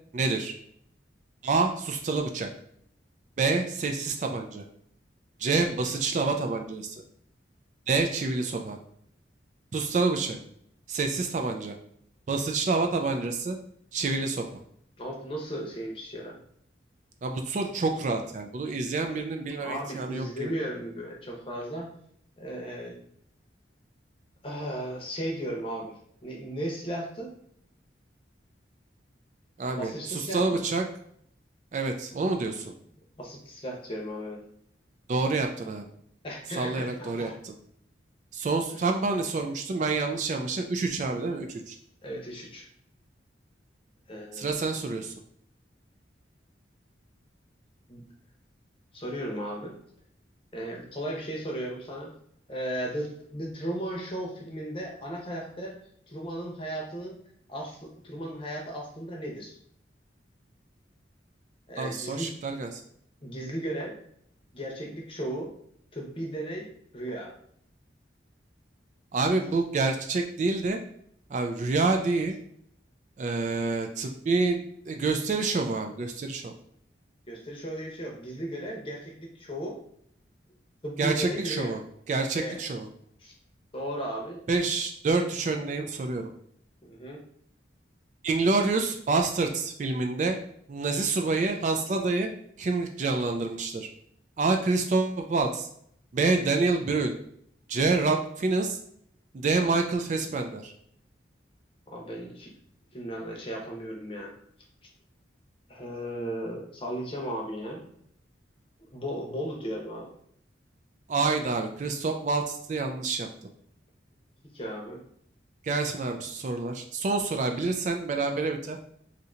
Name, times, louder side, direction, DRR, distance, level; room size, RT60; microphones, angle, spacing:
voice 1, 0.1-0.5 1.4-2.5 3.4-4.7 5.4-7.0 7.9-8.8 9.7-10.4 10.9-11.8 12.3-13.6 13.9-14.6 17.2-20.5 29.6-30.8 31.7-32.7 35.1-35.9 36.5-37.5 38.3-41.8 44.3-45.1 61.8-62.8 69.1-70.8 71.3-72.3 73.2-76.5 81.0-81.8 82.1-82.9 84.5-86.3 88.2-90.4 90.7-92.3 92.6-93.9 94.4-95.7 96.1-97.1 97.7-98.8 99.3-100.7 111.1-113.3 115.6-118.8, right 3 dB, 40° right, 4 dB, 0.3 m, -27 dB
voice 2, 15.0-16.4 19.1-19.2 19.6-21.9 22.4-23.0 24.4-27.3 29.7-30.6 33.2-34.4 36.2-37.3 38.7-38.9 42.0-42.7 44.1-44.6 47.9-48.0 48.9-49.8 50.5-52.1 52.5-55.8 56.1-57.2 57.5-59.5 61.7-62.3 63.2-63.9 64.5-65.5 65.9-66.7 66.9-67.3 77.3-79.8 80.8-81.7 82.4-82.6 83.2-83.3 83.7-84.4 86.8-87.2 101.9-102.5 102.9-104.3 105.7-107.9 108.9-110.1 114.5-115.0, right 1 dB, 30° left, -1 dB, 0.7 m, -36 dB
2.7 x 2.5 x 4.3 m, 0.67 s
head